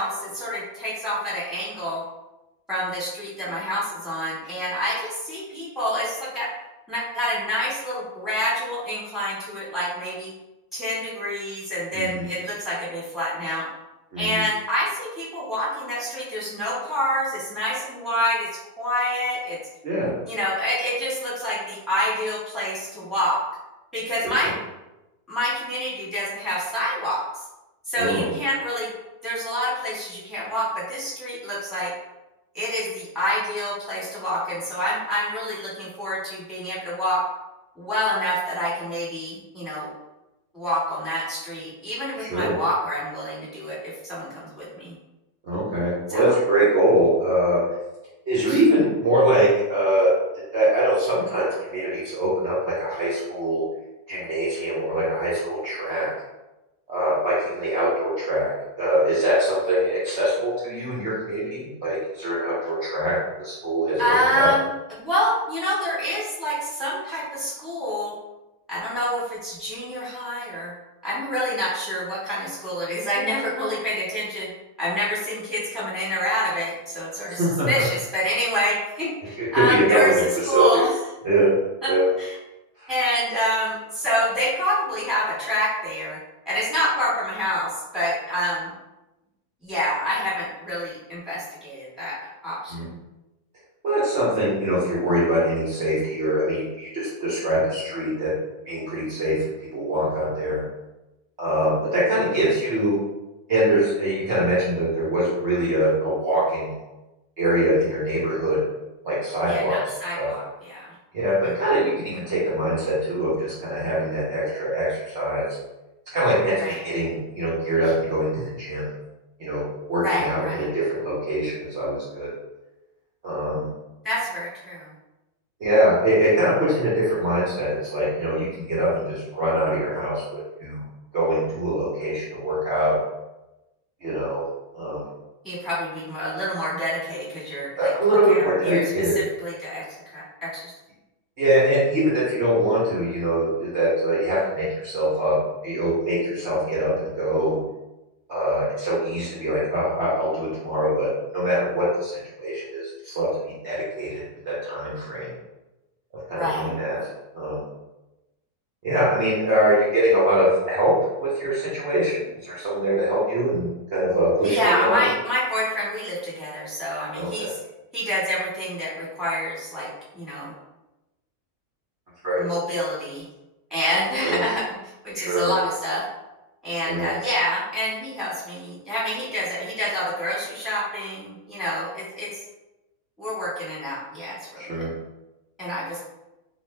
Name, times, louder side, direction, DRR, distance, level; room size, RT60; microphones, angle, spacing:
voice 1, 0.0-2.0 2.7-6.5 6.9-10.3 10.7-13.6 14.2-18.5 18.8-19.6 20.2-23.4 23.9-24.5 25.3-27.3 27.9-28.9 29.2-31.9 32.5-37.2 37.8-39.9 40.5-44.9 46.1-46.3 48.5-48.6 64.0-64.7 65.0-68.1 68.7-70.7 71.0-74.5 74.8-80.1 80.5-80.9 81.8-81.9 82.2-82.3 82.9-86.2 86.5-87.7 87.9-88.7 89.6-92.1 92.4-92.9 109.5-110.9 116.6-116.8 120.0-120.7 124.0-124.9 135.4-137.9 138.3-138.8 139.1-139.8 140.1-140.7 156.4-156.7 164.4-167.5 167.9-169.9 170.1-170.5 172.4-173.2 173.7-174.8 175.0-176.0 176.6-182.3 183.2-184.9 185.6-186.0, equal, ahead, -10 dB, 1.2 m, -27 dB
voice 2, 11.9-12.2 14.1-14.4 19.8-20.1 28.0-28.3 42.2-42.5 45.5-47.6 48.3-53.6 54.1-56.1 56.9-58.5 58.8-63.1 63.4-64.5 77.3-77.8 79.4-80.3 80.5-80.8 81.2-81.5 81.9-82.1 82.8-82.9 92.7-92.9 93.8-98.3 98.7-100.6 101.4-103.0 103.5-106.7 107.4-108.6 109.0-109.8 110.1-110.3 111.1-115.5 116.1-118.9 119.4-119.6 119.9-122.3 123.2-123.7 125.6-130.2 130.6-130.8 131.1-132.9 134.0-134.4 134.7-135.0 137.8-139.1 141.4-145.3 145.6-147.6 148.3-152.1 152.4-153.3 153.6-155.3 156.3-157.0 157.3-157.6 158.8-160.9 161.2-165.1 167.1-167.5 172.2-172.4 174.2-174.4 175.2-175.5 176.8-177.1 184.7-184.9, right 1 dB, 55° right, -7 dB, 0.9 m, -23 dB
2.5 x 2.3 x 3.1 m, 0.98 s
omnidirectional pair, 1.6 m